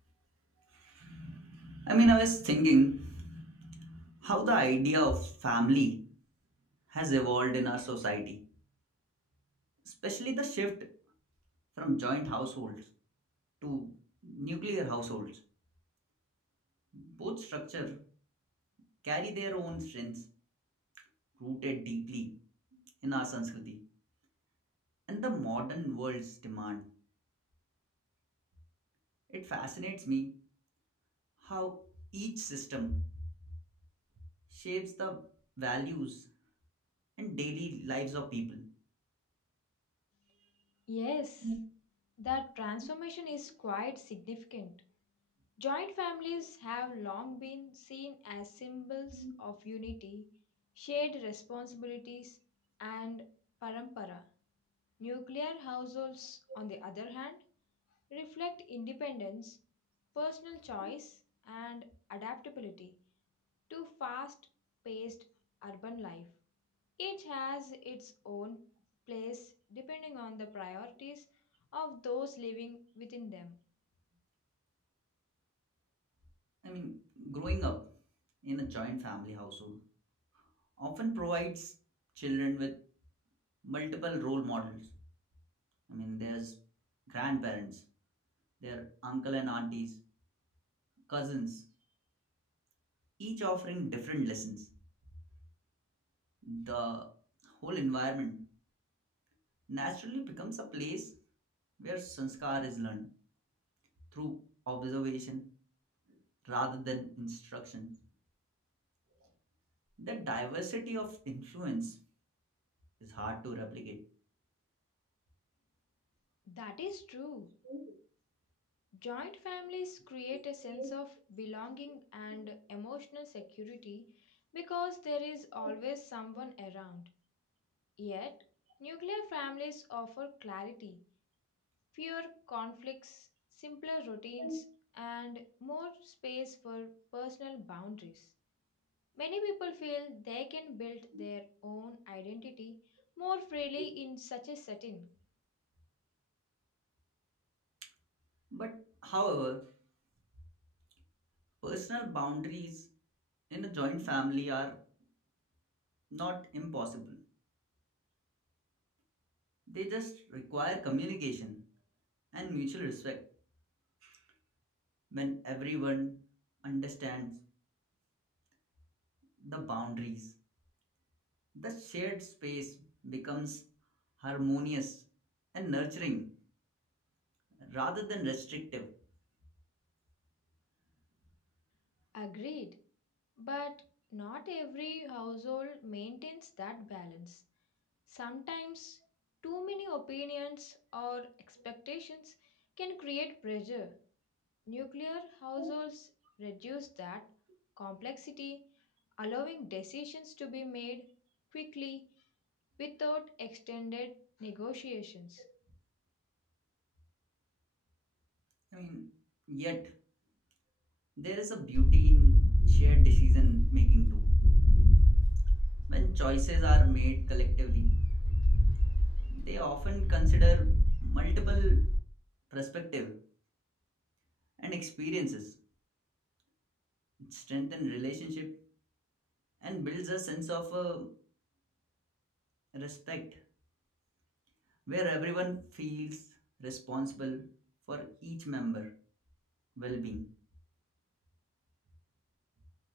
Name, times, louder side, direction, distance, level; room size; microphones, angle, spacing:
voice 1, 0.7-6.0 6.9-8.4 9.9-10.8 11.8-12.9 13.6-13.9 14.2-15.4 16.9-18.0 19.0-20.2 21.4-22.3 22.7-23.8 25.1-26.8 29.3-30.3 31.4-31.8 32.1-33.0 34.5-35.2 35.6-36.3 37.2-38.6 41.4-41.5 47.9-48.0 49.1-49.3 76.6-77.9 78.4-79.8 80.8-81.7 82.2-82.8 83.6-84.8 85.9-86.5 87.1-87.8 88.6-90.0 91.1-91.6 93.2-94.7 96.5-97.1 97.4-98.4 99.7-101.1 101.8-103.1 104.1-104.4 104.7-105.4 106.4-107.9 110.0-112.0 113.0-114.0 117.6-117.9 120.6-120.9 125.6-125.7 134.4-134.6 148.5-149.7 151.6-152.8 153.5-154.8 156.1-157.2 159.7-161.6 162.3-163.2 164.0-164.1 165.1-166.2 166.6-167.4 169.4-170.3 171.5-172.7 173.0-173.6 174.2-175.0 175.5-176.3 177.6-178.9 195.6-195.7 208.7-209.1 209.5-209.9 211.2-212.4 212.7-214.3 215.9-217.9 219.3-220.7 221.0-221.9 222.5-223.2 224.6-225.5 227.2-228.5 229.6-231.1 232.7-233.4 234.9-236.2 236.6-237.5 237.9-238.9 239.8-240.2, right 1 dB, 80° right, 0.6 m, -35 dB
voice 2, 40.9-41.5 42.2-44.7 45.6-50.2 50.8-52.4 52.8-53.2 53.6-54.2 55.0-57.4 58.1-59.6 60.2-61.2 61.4-62.9 63.7-64.3 64.8-65.2 65.6-66.3 67.0-68.6 69.1-71.2 71.7-73.5 116.5-117.5 119.0-124.1 124.5-127.0 128.0-128.4 128.8-131.0 131.9-133.3 133.6-134.6 135.0-138.3 139.2-142.7 143.2-145.1 182.1-182.7 183.4-183.8 184.1-187.4 188.1-189.0 189.4-192.3 192.8-193.9 194.7-196.1 196.4-197.2 197.8-198.6 199.2-201.1 201.5-202.0 202.8-204.1 204.4-205.4, left 5 dB, 90° left, 0.3 m, -41 dB
sound 1, 211.7-222.0, equal, 40° left, 0.8 m, -23 dB
3.0 x 2.5 x 2.6 m
head